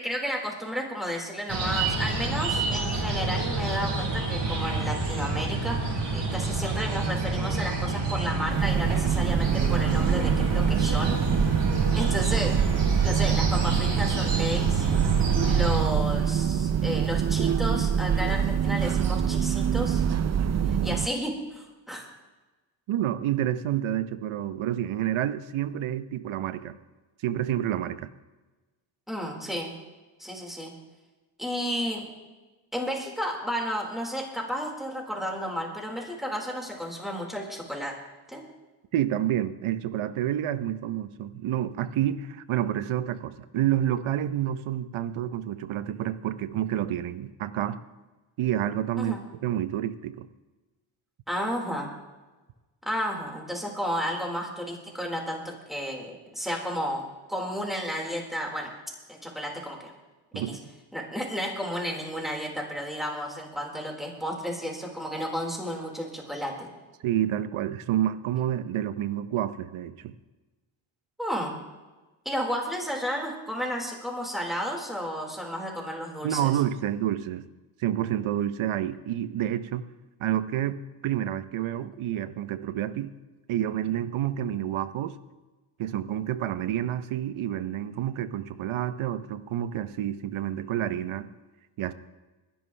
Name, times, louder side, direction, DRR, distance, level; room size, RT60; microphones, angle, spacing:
voice 1, 0.0-5.8 6.1-11.2 11.9-12.5 13.0-14.9 15.5-20.2 20.8-22.1 29.1-29.7 30.2-30.7 31.4-32.1 32.7-38.0 38.3-38.4 49.0-49.2 51.3-51.9 52.9-57.0 57.3-58.7 59.1-59.9 60.3-60.6 60.9-66.7 71.2-71.5 72.2-76.5, equal, ahead, -1 dB, 4.5 m, -32 dB
sound 1, 1.5-15.8, right 3 dB, 60° right, 4.2 m, -28 dB
sound 2, 8.5-21.1, right 8 dB, 35° right, 0.5 m, -25 dB
voice 2, 22.9-26.8 27.2-28.1 38.9-47.8 48.4-49.2 49.4-50.3 60.3-60.6 67.0-70.1 76.2-77.5 77.8-79.9 80.2-83.1 83.5-85.2 85.8-91.3 91.8-91.9, right 11 dB, 80° right, 14 dB, 0.9 m, -29 dB
22.0 x 11.0 x 3.3 m, 1.2 s
cardioid pair, 65°, 48 cm